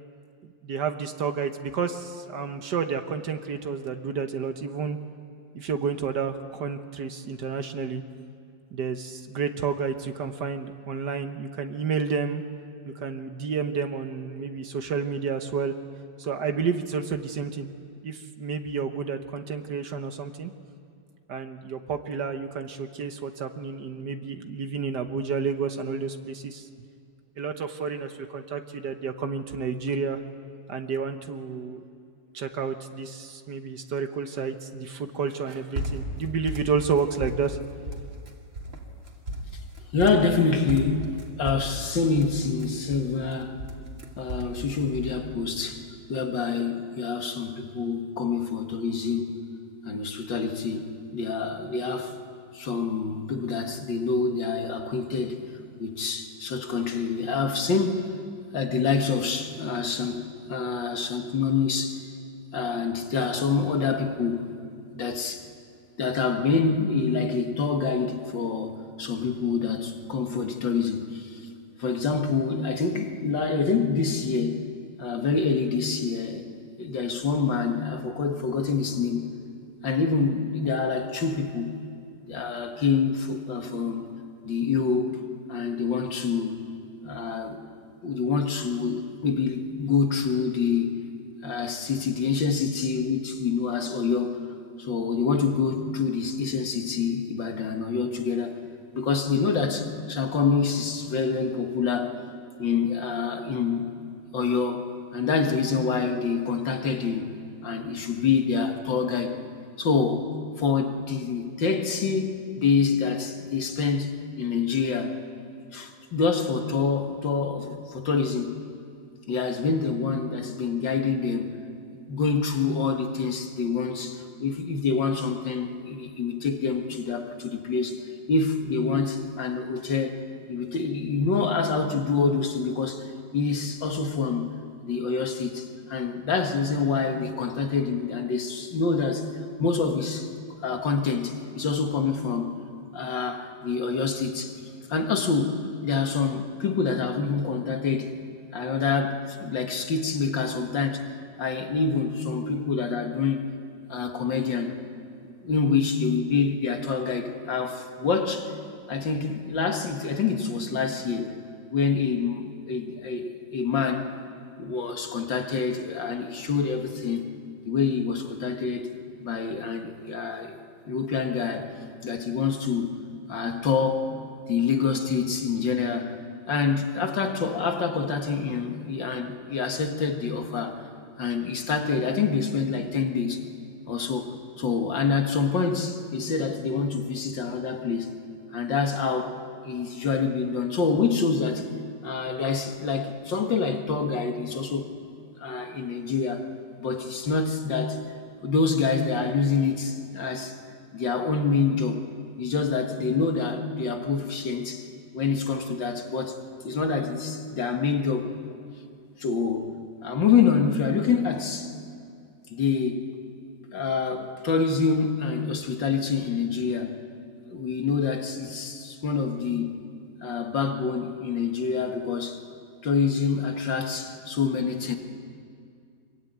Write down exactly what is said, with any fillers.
they have these tour guides, because I'm sure there are content creators that do that a lot. Even if you're going to other countries internationally, there's great tour guides you can find online. You can email them, you can D M them on maybe social media as well. So I believe it's also the same thing. If maybe you're good at content creation or something and you're popular, you can showcase what's happening in maybe living in Abuja, Lagos and all those places. A lot of foreigners will contact you that they're coming to Nigeria and they want to check out these maybe historical sites, the food culture and everything. Do you believe it also works like that? Yeah, definitely. I've seen it in several uh, social media posts whereby you have some people coming for tourism and hospitality. They are they have some people that they know they are acquainted with such country. I've seen uh, the likes of uh, some uh, Saint Mamis, and there are some other people that that have been a, like a tour guide for some people that come for the tourism. For example, I think like, I think this year, uh, very early this year, there is one man, I've forgot, forgotten his name, and even there are like two people that came fro- uh, from the Europe, and they want to uh, they want to maybe go through the uh, city, the ancient city which we know as Oyo. So they want to go through this ancient city, Ibadan and Oyo together, because they know that Sankomis is very, very popular in uh, in Oyo, and that is the reason why they contacted him, and it should be their tour guide. So for the thirty days that they spent in Nigeria, just for tour, tour for tourism, he has been the one that's been guiding them, going through all the things they want. If, if they want something, he, he will take them to that to the place. If they want an hotel, he will take, he knows how to do all those things because he is also from the Oyo State, and that's the reason why they contacted him. And they s- know that most of his uh, content is also coming from uh, the Oyo State. And also, there are some people that have even contacted another like skit makers sometimes, and even some people that are doing uh, comedian, in which they will be their tour guide. I've watched, I think last, I think it was last year when a a, a, a man was contacted and he showed everything the way he was contacted by an uh, European guy that he wants to uh, tour the Lagos states in general. And after to- after contacting him, he, and he accepted the offer and he started. I think they spent like ten days or so. So and at some point they said that they want to visit another place, and that's how it's usually been done. So which shows that uh, there's like something like tour guide is also uh, in Nigeria, but it's not that those guys that are using it as their own main job. It's just that they know that they are proficient when it comes to that, but it's not that it's their main job. So uh, moving on, if you are looking at the uh, tourism and hospitality in Nigeria, we know that it's one of the uh, backbone in Nigeria because tourism attracts so many things.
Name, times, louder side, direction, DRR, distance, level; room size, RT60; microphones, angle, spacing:
voice 1, 0.6-5.0 5.5-8.0 8.7-12.4 12.9-15.8 16.2-17.7 18.0-20.5 21.3-26.7 27.4-30.2 30.7-31.8 32.3-37.6, right 6 dB, 70° right, 7 dB, 1.6 m, -30 dB
sound 1, 35.3-36.2 36.5-37.5 37.9-38.3 38.5-38.8 39.1-40.3 40.7-43.3 43.6-44.6 44.9-45.1, right 1 dB, 45° right, 2.8 m, -34 dB
voice 2, 39.9-41.1 41.4-43.6 44.2-45.8 46.1-49.4 49.9-52.1 52.5-55.4 55.8-58.1 58.5-62.0 62.5-64.5 64.9-65.4 66.0-71.4 71.8-74.6 75.0-76.5 76.8-79.3 79.8-81.7 82.3-84.1 84.4-85.2 85.5-86.6 87.0-87.6 88.0-90.9 91.4-94.4 94.8-98.6 98.9-102.2 102.6-103.9 104.3-107.3 107.6-109.4 109.8-110.3 110.6-115.2 115.7-118.5 119.3-121.6 122.1-128.0 128.3-130.1 130.5-133.1 133.3-134.5 134.8-139.3 139.6-140.3 140.6-142.6 142.9-144.6 144.9-148.1 148.5-151.0 151.4-153.5 153.9-154.8 155.4-158.6 158.9-161.3 161.7-164.1 164.6-167.3 167.7-168.9 169.2-170.6 170.9-171.7 172.0-173.0 173.3-174.1 174.5-176.2 176.5-180.8 181.2-183.4 183.9-184.3 184.6-188.2 188.5-189.4 189.6-191.7 192.0-194.9 195.4-196.5 196.8-198.0 198.4-200.6 200.9-202.0 202.4-204.9 205.1-208.3 209.2-209.7 210.0-211.7 212.5-213.1 213.7-217.0 217.5-219.8 220.2-222.4 222.8-225.0, left 5 dB, 85° left, 5 dB, 2.4 m, -26 dB
25.0 x 22.0 x 9.3 m, 2.3 s
omnidirectional pair, 2.0 m